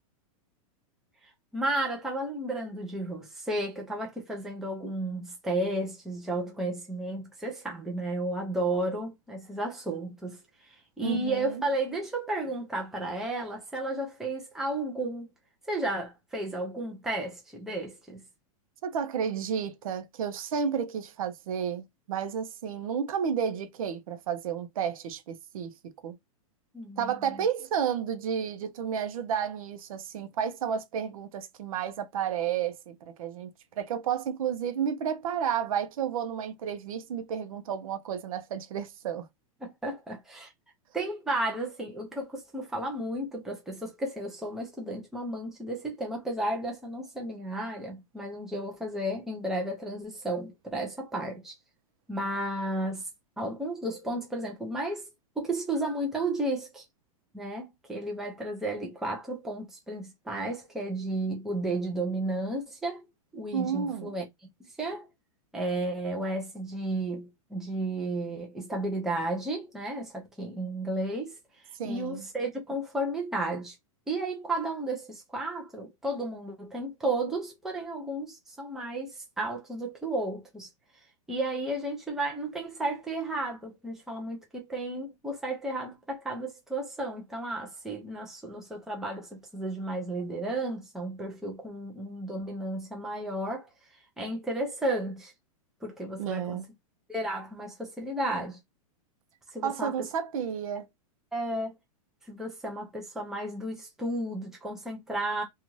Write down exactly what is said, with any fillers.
Mara, estava lembrando de você, que eu estava aqui fazendo alguns testes de autoconhecimento, que você sabe, né? Eu adoro esses assuntos. E aí eu Uhum. falei, deixa eu perguntar para ela se ela já fez algum. Você já fez algum teste destes? Você tu acredita que eu sempre quis fazer, mas assim, nunca me dediquei para fazer um teste específico? Tava até Hum. pensando de, de tu me ajudar nisso, assim, quais são as perguntas que mais aparecem para que a gente, para que eu possa inclusive me preparar. Vai que eu vou numa entrevista e me perguntam alguma coisa nessa direção. Tem vários, assim, o que eu costumo falar muito para as pessoas, porque assim, eu sou uma estudante, uma amante desse tema, apesar dessa não ser minha área, mas um dia eu vou fazer em breve a transição para essa parte. Mas alguns dos pontos, por exemplo, mais o que se usa muito é o DISC, né? Que ele vai trazer ali quatro pontos principais, que é de o D de dominância, o I de Hum, influência, é, o S de, de estabilidade, né? Sabe que em inglês, e o sim. C de conformidade. E aí, cada um desses quatro, todo mundo tem todos, porém alguns são mais altos do que outros. E aí a gente vai, não tem certo e errado. A gente fala muito que tem o certo e errado para cada situação. Então, ah, se na su- no seu trabalho você precisa de mais liderança, um perfil com um dominância maior, é interessante, porque você vai É. conseguir liderar com mais facilidade. Se você é Nossa, eu uma não pessoa, sabia. se você é uma pessoa mais do estudo, de concentrar,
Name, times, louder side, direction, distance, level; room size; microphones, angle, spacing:
voice 1, 1.5-10.4 11.0-15.3 15.7-18.2 26.7-27.1 39.6-40.5 40.9-51.5 52.1-53.0 53.4-55.1 55.4-56.8 57.3-63.0 63.3-64.2 64.8-65.1 65.5-71.3 71.8-73.7 74.1-80.7 81.3-93.7 94.2-95.3 95.8-96.6 97.1-98.6 99.5-100.1 101.3-101.7 102.3-105.4, right 1 dB, ahead, 0.5 m, -33 dB
voice 2, 11.0-11.6 18.8-26.2 27.0-39.3 63.5-64.1 71.8-72.3 96.2-96.6 99.6-100.9, right 8 dB, 70° right, 0.6 m, -32 dB
2.6 x 2.3 x 3.0 m
supercardioid pair, 165°, 18 cm